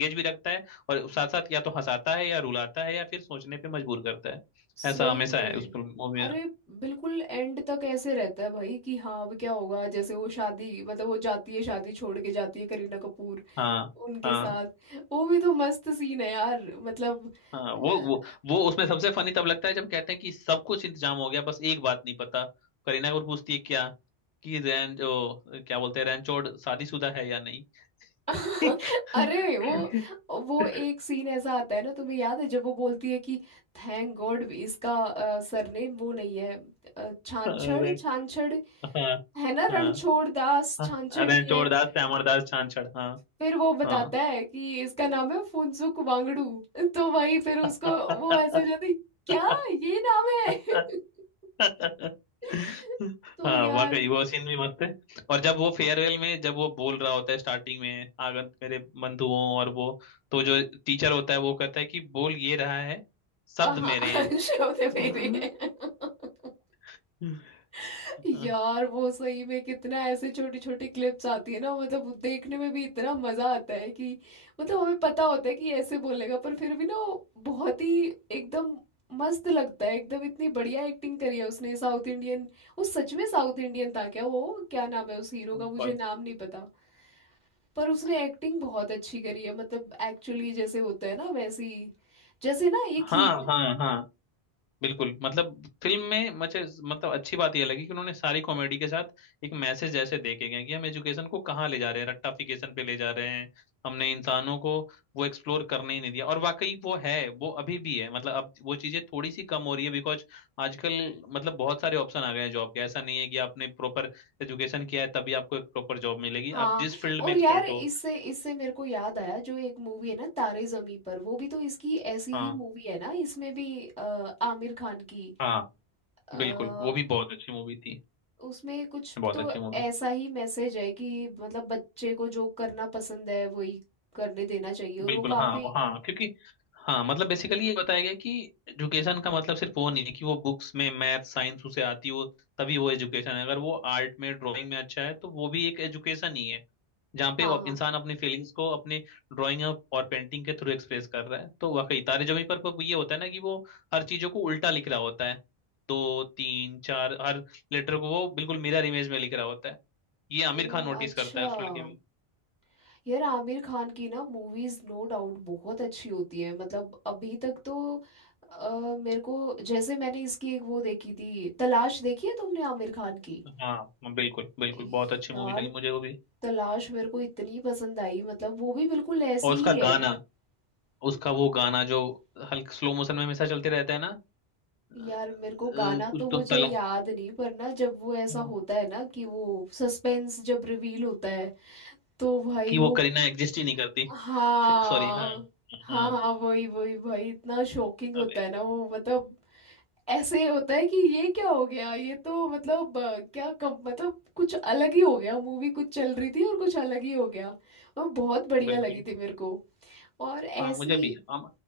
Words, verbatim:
भी रखता है और साथ साथ या तो हंसाता है या रुलाता है या फिर सोचने पे मजबूर करता है। ऐसा सही हमेशा है उस में। मूवी में। अरे बिल्कुल एंड तक ऐसे रहता है भाई कि हाँ अब क्या होगा, जैसे वो शादी मतलब वो जाती है, शादी छोड़ के जाती है करीना कपूर हाँ उनके हाँ साथ। वो भी तो मस्त सीन है यार, मतलब हाँ। वो वो वो उसमें सबसे फनी तब लगता है जब कहते हैं कि सब कुछ इंतजाम हो गया, बस एक बात नहीं पता। करीना कपूर पूछती है क्या, कि रैन जो क्या बोलते हैं रैनचोड़ शादीशुदा है या नहीं। अरे वो वो एक सीन ऐसा आता है ना, तुम्हें याद है जब वो बोलती है कि थैंक गॉड इसका सरनेम वो नहीं है, अ, छाछड़ अरे छाछड़ हाँ है ना, हाँ रणछोड़ दास हाँ, छाछड़ नहीं है। रणछोड़ दास श्यामल दास छाछड़ हाँ फिर वो हाँ बताता है कि इसका नाम है फुनसुक वांगडू। तो भाई फिर उसको वो ऐसे हो जाती, क्या ये नाम है? तो हाँ यार वाकई वो सीन भी मस्त है। और जब वो फेयरवेल में जब वो बोल रहा होता है स्टार्टिंग में, आगंत मेरे बंधुओं और वो, तो जो टीचर होता है वो कहता है कि बोल ये रहा है, शब्द मेरे हाँ हैं। शब्द मेरे हाँ यार वो सही में कितना ऐसे छोटी छोटी क्लिप्स आती है ना, मतलब वो देखने में भी इतना मजा आता है कि मतलब हमें पता होता है कि ऐसे बोलेगा, पर फिर भी ना वो बहुत ही एकदम मस्त लगता है एकदम। इतनी बढ़िया एक्टिंग करी है उसने, साउथ इंडियन। वो सच में साउथ इंडियन था क्या? वो क्या नाम है उस हीरो का, मुझे और नाम नहीं पता। पर उसने एक्टिंग बहुत अच्छी करी है, मतलब एक्चुअली जैसे होता है ना वैसे ही। जैसे ना ये हाँ खीर। हाँ हाँ बिल्कुल। मतलब फिल्म में मुझे मतलब अच्छी बात ये लगी कि उन्होंने सारी कॉमेडी के साथ एक मैसेज जैसे देके गए कि हम एजुकेशन को कहाँ ले जा रहे हैं, रट्टाफिकेशन पे ले जा रहे हैं। हमने इंसानों को वो एक्सप्लोर करने ही नहीं दिया, और वाकई वो है, वो अभी भी है। मतलब अब वो चीजें थोड़ी सी कम हो रही है बिकॉज आजकल मतलब बहुत सारे ऑप्शन आ गए हैं जॉब के। ऐसा नहीं है कि आपने प्रॉपर एजुकेशन किया है तभी आपको एक प्रॉपर जॉब मिलेगी, आप हाँ जिस फील्ड में और यार एक्सपर्ट हो। इससे इससे मेरे को याद आया, जो एक मूवी है ना तारे जमी पर, वो भी तो इसकी ऐसी ही हाँ मूवी है ना, इसमें भी अ, आमिर खान की। हाँ बिल्कुल, वो भी बहुत अच्छी मूवी थी। उसमें कुछ बहुत तो अच्छी मूवी। ऐसा ही मैसेज है कि मतलब बच्चे को जो करना पसंद है वही करने देना चाहिए, और वो बिल्कुल हाँ काफी। हाँ क्योंकि हाँ मतलब बेसिकली ये बताया गया कि एजुकेशन का मतलब सिर्फ वो नहीं है कि वो बुक्स में मैथ साइंस उसे आती हो तभी वो एजुकेशन है। अगर वो आर्ट में ड्राइंग में अच्छा है तो वो भी एक एजुकेशन ही है, जहाँ पे हाँ वो हाँ इंसान अपनी फीलिंग्स को अपने ड्राइंग और पेंटिंग के थ्रू एक्सप्रेस कर रहा है। तो वाकई तारे जमीन पर वो ये होता है ना कि वो हर चीजों को उल्टा लिख रहा होता है, दो तीन चार हर लेटर को वो बिल्कुल मिरर इमेज में लिख रहा होता है। ये आमिर खान ओ, नोटिस करता है अच्छा। उस लड़के में। यार आमिर खान की ना मूवीज नो डाउट बहुत अच्छी होती है, मतलब अभी तक तो अ, मेरे को जैसे मैंने इसकी एक वो देखी थी तलाश, देखी है तुमने आमिर खान की? हाँ बिल्कुल बिल्कुल, बहुत अच्छी मूवी यार लगी मुझे वो भी। तलाश मेरे को इतनी पसंद आई, मतलब वो भी बिल्कुल और ऐसी उसका ही है। गाना, उसका वो गाना जो हल्का स्लो मोशन में हमेशा चलते रहता है ना। यार मेरे को अ, गाना कुछ तो तो मुझे तला याद नहीं, पर ना जब वो ऐसा होता है ना कि वो सस्पेंस जब रिवील होता है, तो भाई कि वो वो। करीना एग्जिस्ट ही नहीं करती। सॉरी हाँ हाँ हाँ हाँ हाँ वही वही भाई, इतना शॉकिंग होता अरे है ना वो, मतलब ऐसे होता है कि ये क्या हो गया, ये तो मतलब अ, क्या कब मतलब कुछ अलग ही हो गया, मूवी कुछ चल रही थी और कुछ अलग ही हो गया। और बहुत बढ़िया लगी बिल्कुल। थी मेरे को। और हाँ मुझे ऐसी भी। हम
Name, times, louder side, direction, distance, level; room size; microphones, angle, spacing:
voice 1, 0.0-4.4 4.8-6.3 13.6-13.9 14.2-14.5 17.5-22.5 22.9-23.9 24.4-27.6 28.6-29.3 29.6-30.0 30.6-30.7 37.4-38.0 38.9-39.2 39.7-39.9 40.8-43.2 43.8-44.0 48.3-48.6 50.7-50.8 51.6-52.1 52.4-63.0 63.5-64.2 64.9-65.5 66.8-67.6 68.3-68.5 85.5-85.9 93.0-94.0 94.8-103.5 103.8-104.8 105.1-117.8 122.3-122.5 125.4-125.7 126.3-128.0 129.2-129.8 135.0-136.3 136.8-138.5 138.7-142.3 142.6-146.6 147.1-155.4 155.9-159.7 160.3-161.9 173.6-176.2 179.4-180.2 181.0-184.2 185.0-185.1 185.7-186.7 188.3-188.5 192.7-194.1 194.8-195.4 195.7-196.1 198.1-198.4 208.6-208.8 210.6-211.5, left 7 dB, 85° left, 0.8 m, -29 dB
voice 2, 4.8-5.7 6.2-13.6 14.0-17.5 17.9-18.0 28.3-36.6 37.0-38.6 39.3-41.6 43.4-48.9 49.3-51.0 52.4-52.9 53.4-54.1 63.6-65.3 65.6-65.9 67.7-78.8 79.1-86.7 87.8-91.9 92.1-93.3 116.5-125.3 126.3-126.9 128.4-133.8 134.1-135.7 147.4-147.7 160.5-161.9 162.9-173.4 174.7-174.9 175.3-175.7 176.4-180.0 184.9-193.0 194.1-195.4 195.8-199.8 200.1-211.1, right 1 dB, 5° left, 0.7 m, -30 dB
2.6 x 2.2 x 2.2 m
omnidirectional pair, 1.0 m